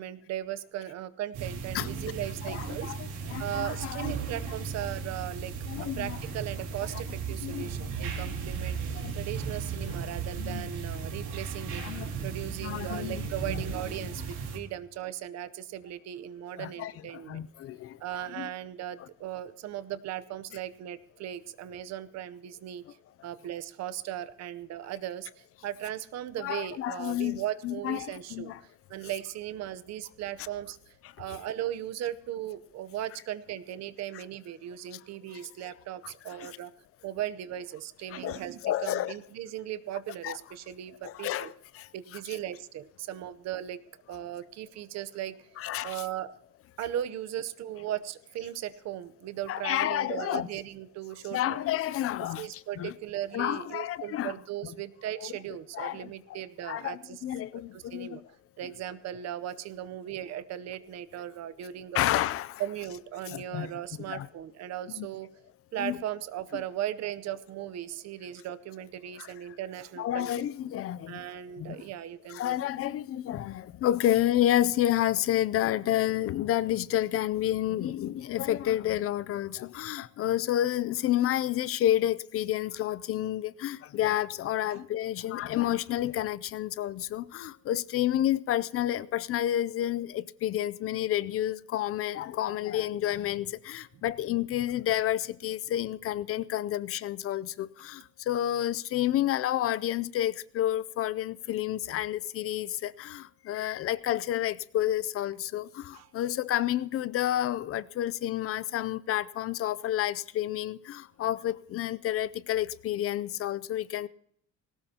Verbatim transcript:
diverse con- uh, content and busy life cycles, uh, streaming platforms are uh, like a practical and a cost-effective solution. They complement traditional cinema rather than uh, replacing it, producing uh, like providing audience with freedom, choice, and accessibility in modern entertainment. Uh, and uh, th- uh, some of the platforms like Netflix, Amazon Prime, Disney uh, Plus, Hotstar, and uh, others have transformed the way uh, we watch movies and show. Unlike cinemas, these platforms uh, allow user to watch content anytime, anywhere using T Vs, laptops, or uh, mobile devices. Streaming has become increasingly popular, especially for people with busy lifestyle. Some of the like uh, key features like uh, allow users to watch films at home without traveling or adhering to showtimes. This is particularly useful for those with tight schedules or limited uh, access to cinema. For example, uh, watching a movie at a late night or uh, during a commute on your uh, smartphone. And also, platforms offer a wide range of movies, series, documentaries, and international content. And uh, yeah, you can continue. Okay, yes, you have said that uh, the digital can be in, affected a lot also. Uh, so, cinema is a shared experience, lodging gaps or applications, emotionally connections also. Uh, streaming is personal personalization experience. Many reduce common commonly enjoyments, but increase diversities in content consumptions also. So, streaming allow audience to explore foreign films and series uh, like cultural exposes also. Also coming to the virtual cinema, some platforms offer live streaming of a uh, theoretical experience also we can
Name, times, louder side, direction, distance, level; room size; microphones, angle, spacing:
voice 1, 0.0-2.9 3.4-8.9 9.1-11.8 12.2-17.4 18.0-22.8 23.2-28.5 28.9-30.8 31.2-36.7 37.0-41.5 41.9-43.8 44.1-45.3 45.8-46.3 46.8-51.6 52.4-57.2 57.7-58.2 58.6-62.0 62.6-65.3 65.7-70.5 71.1-72.6 84.7-84.8 105.9-106.1, right 12 dB, 60° right, 0.8 m, -37 dB
sound 1, 1.3-14.6, right 5 dB, 85° right, 3.4 m, -36 dB
voice 2, 2.4-3.0 3.3-4.1 5.7-6.2 7.4-7.7 8.0-8.2 8.9-9.2 10.4-10.7 11.8-12.1 12.6-13.6 16.6-18.0 18.4-18.5 26.4-28.6 31.3-31.4 34.9-35.0 35.3-35.5 36.0-36.1 36.4-36.5 38.1-39.1 40.2-40.4 41.0-41.9 45.6-46.0 49.5-50.5 51.3-52.9 53.3-54.3 54.6-54.7 55.7-56.4 56.6-58.2 61.9-62.6 63.3-63.7 64.1-64.3 64.9-65.1 65.8-66.0 69.2-69.3 70.0-71.3 71.6-71.8 72.3-114.1, left 12 dB, 50° left, 0.5 m, -30 dB
19.5 x 17.5 x 2.9 m
cardioid pair, 175°, 29 cm